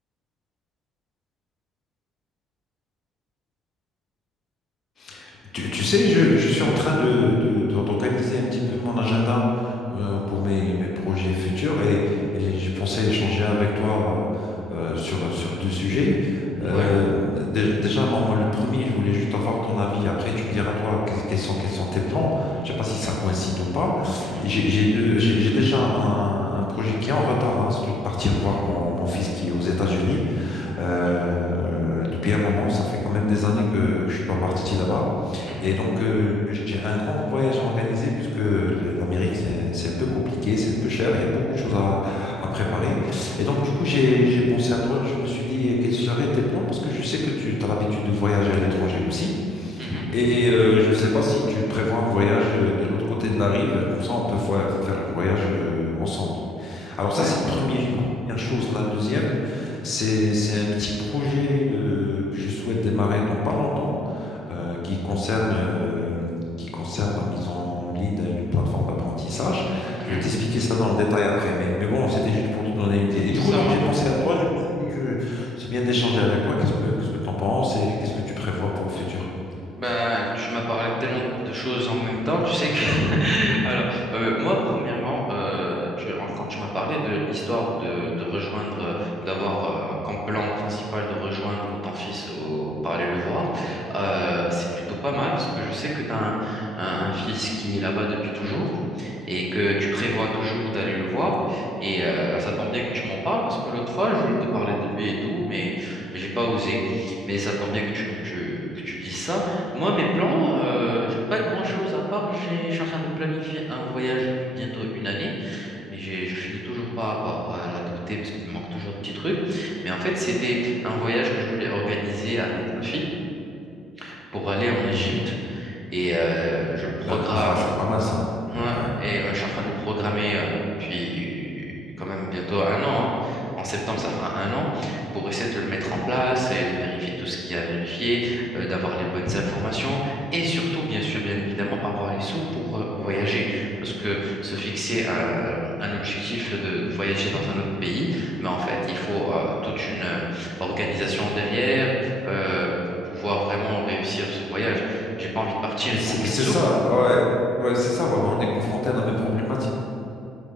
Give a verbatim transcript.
Tu tu sais, je je suis en train de de de d'organiser un petit peu mon agenda, heu, pour mes mes projets futurs et et je pensais échanger avec toi, heu, sur, sur deux sujets. Ouais. Heu, dé déjà, moi moi, le premier, je voulais juste avoir ton avis. Après, tu me diras, toi, quels quels sont quels sont tes plans. Je sais pas si ça coïncide ou pas. J'ai j'ai deux j'ai j'ai déjà un un projet qui est en retard, hein, c'est de partir voir mon mon fils qui est aux États-Unis. Heu, depuis un moment, ça fait quand même des années que je suis pas parti là-bas et donc heu, j'ai un grand voyage à organiser puisque le l'Amérique, c'est c'est un peu compliqué, c'est un peu cher, il y a beaucoup de choses à à préparer et donc du coup, j'ai j'ai pensé à toi. Je me suis dit: «Quels seraient tes plans?» parce que je sais que tu as l'habitude de voyager à l'étranger aussi Mmh mh. et heu, je sais pas si tu prévois un voyage, heu, de l'autre côté de la rive, comme ça on peut fois faire un voyage, heu, ensemble. Alors ça, Ouais. c'est le premier première chose. La deuxième, c'est c'est un petit projet, heu, que je souhaite démarrer dans pas longtemps, heu, qui concerne, heu, qui concerne la mise en ligne d'une plateforme d'apprentissage. Je vais Mmh. t'expliquer ça dans le détail après, mais mais bon, c'était juste pour te donner une idée et du coup, Ça donc j'ai marche. pensé à toi, je me suis dit que c'est bien d'échanger avec toi. Qu'est-ce que qu'est-ce que tu en penses et qu'est-ce que tu prévois pour le futur? Bah, tu m'as parlé tellement de choses en même temps, tu sais que alors, heu, moi, premièrement, heu, tu en quand tu m'as parlé de l'histoire de de rejoindre, heu, d'avoir, heu, comme plan principal de rejoindre ton fils au pour aller le voir, heu, c'est plutôt pas mal parce que je sais que tu as un un un fils qui est là-bas depuis toujours et que tu prévois toujours d'aller le voir et heu, ça tombe bien que tu m'en parles parce que l'autre fois, je voulais te parler de lui et tout, mais mais j'ai pas osé. Mais ça tombe bien que tu tu que tu dises ça. Moi, mes plans, heu, j'ai pas grand-chose à part j'ai je suis en train de planifier un voyage depuis bientôt une année, mais j'ai je finis toujours pas par, heu, l'adopter parce qu'il me manque toujours des petits trucs. Mais en fait, c'était un voyage que je voulais organiser avec ma fille pour aller en Égypte et heu, je le D'accord, ça programme. c'est pas mal ça. Ouais et heu, je suis en train de le programmer, heu, depuis quand même bientôt un an, hein. En septembre, ça fera un an pour essayer de le mettre en place et de vérifier tout ce qu'il y a à vérifier, heu, d'avoir les bonnes informations et surtout, bien sûr, bien évidemment, avoir les sous pour, heu, voyager. Parce que se fixer un un objectif de de voyager dans un autre pays, mais en fait, il faut, heu, toute une, heu, organisation derrière, heu, pour pouvoir vraiment réussir ce voyage. J'ai pas envie de partir et de C'est manquer de c'est sous. ça, ouais, ouais, c'est ça, ouais, on est confronté à la même problématique.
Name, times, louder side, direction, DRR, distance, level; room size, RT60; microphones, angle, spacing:
voice 1, 5.0-56.3 56.6-79.3 124.9-125.2 127.1-128.2 128.7-128.9 155.9-157.2 157.6-159.7, left 2 dB, 50° left, -2 dB, 1.0 m, -23 dB
voice 2, 16.6-16.9 17.4-17.5 23.0-23.1 24.3-24.4 31.0-31.1 35.5-35.7 49.8-50.1 57.1-57.4 69.8-70.2 73.3-73.7 79.8-123.0 124.0-127.7 128.5-156.6, equal, 15° right, -3 dB, 1.5 m, -26 dB
5.8 x 3.4 x 5.3 m, 2.6 s
hypercardioid pair, 60°, 0 cm